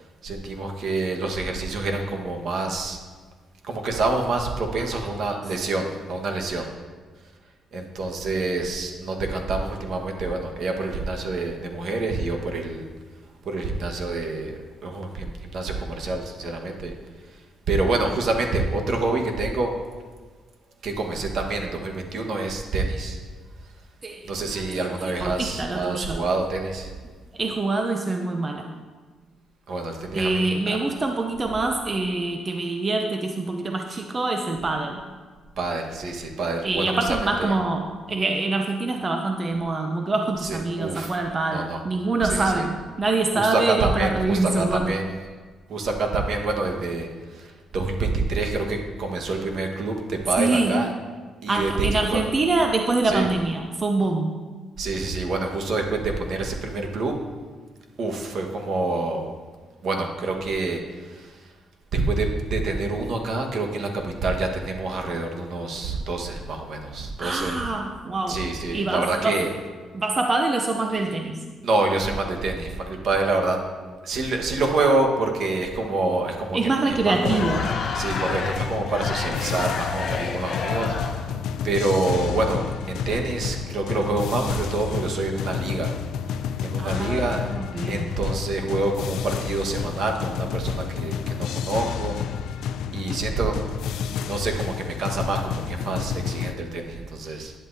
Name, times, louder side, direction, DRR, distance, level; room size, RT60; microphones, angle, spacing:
voice 1, 0.2-3.0 3.6-6.7 7.7-12.9 13.4-16.9 17.3-17.4 17.7-19.7 20.8-23.2 24.2-26.9 29.7-30.8 33.9-34.0 35.6-37.5 40.4-41.1 41.5-41.8 42.2-42.6 43.3-45.0 45.7-50.9 51.4-52.2 53.0-53.2 54.8-57.2 58.0-59.3 59.8-61.4 61.9-67.6 68.3-69.5 71.6-73.6 74.0-77.4 77.9-81.3 81.6-85.9 86.6-87.4 87.9-92.2 92.9-93.6 94.3-97.5, right 3 dB, 65° right, 2 dB, 1.4 m, -27 dB
voice 2, 24.0-26.2 27.3-28.7 30.1-35.0 36.6-45.0 50.4-50.8 51.5-54.4 67.2-68.4 68.7-69.5 69.9-71.4 76.5-77.7 86.8-88.2, right 2 dB, 35° right, 4 dB, 0.7 m, -25 dB
sound 1, 77.2-96.5, left 8 dB, 85° left, 0.4 m, -30 dB
Crowd, 77.2-81.3, left 4 dB, 55° left, 0.9 m, -30 dB
11.5 x 10.5 x 2.7 m, 1.4 s
cardioid pair, 90°, 0 cm